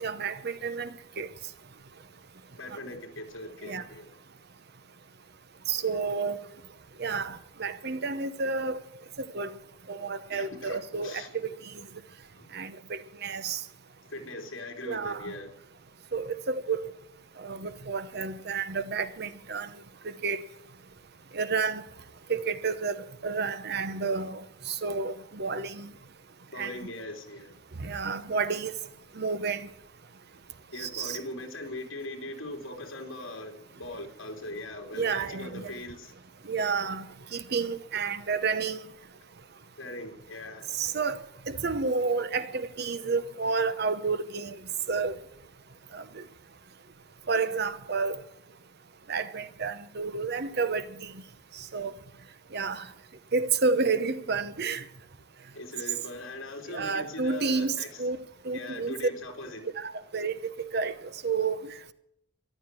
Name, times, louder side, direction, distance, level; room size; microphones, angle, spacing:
voice 1, 0.0-1.3 2.7-2.8 3.6-3.8 5.7-6.4 7.0-8.8 9.2-9.6 9.9-11.9 12.5-13.6 14.9-15.3 16.1-16.9 17.4-19.7 20.2-20.4 21.3-21.8 22.3-25.9 26.6-26.8 27.8-28.7 29.1-29.7 30.8-31.2 34.9-35.7 36.4-38.8 40.7-41.2 41.5-44.6 44.9-45.2 45.9-46.3 47.3-48.2 49.1-51.1 51.5-51.9 52.5-52.9 53.3-54.8 56.7-59.0 59.6-60.9 61.2-61.7, right 4 dB, 50° right, 0.9 m, -30 dB
voice 2, 2.5-4.2 10.3-11.3 12.4-12.5 14.0-15.5 26.5-27.6 30.7-36.2 39.8-40.7 55.5-58.0 58.5-59.7, left 1 dB, 70° left, 3.4 m, -40 dB
14.5 x 11.5 x 7.6 m
head